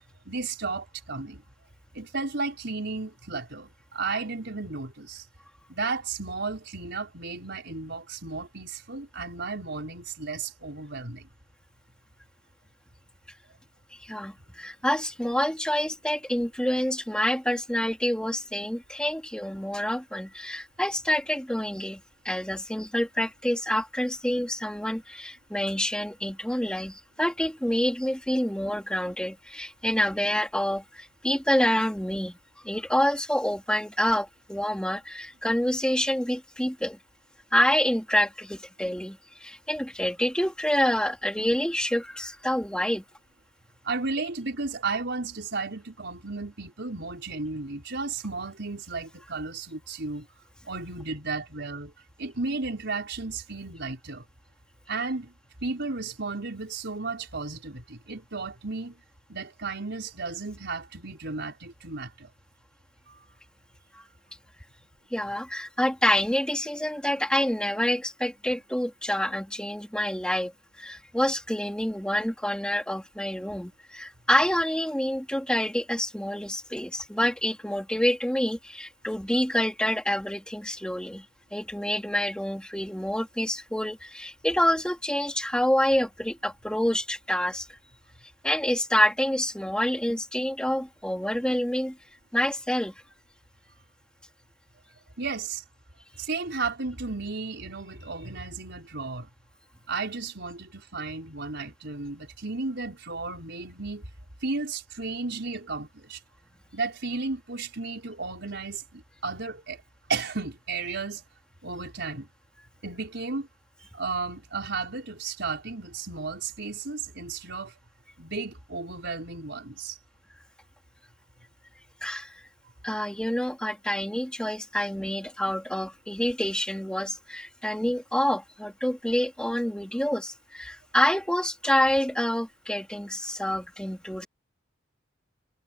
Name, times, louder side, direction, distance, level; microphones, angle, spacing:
voice 1, 0.3-1.4 1.9-5.2 5.7-11.3 43.8-50.3 50.7-51.9 52.2-54.3 54.9-55.3 55.6-58.9 59.3-62.3 63.1-63.2 95.2-95.6 96.2-99.3 99.9-104.0 104.4-106.2 106.7-109.8 110.1-111.2 111.6-112.3 112.8-113.5 113.8-117.7 118.2-120.0, right 4 dB, 60° right, 5.8 m, -34 dB
voice 2, 14.0-22.0 22.2-32.4 32.6-37.0 37.5-43.0 65.1-81.2 81.5-87.8 88.4-92.0 92.3-92.9 122.0-122.5 122.8-134.3, left 1 dB, 5° left, 3.2 m, -27 dB
head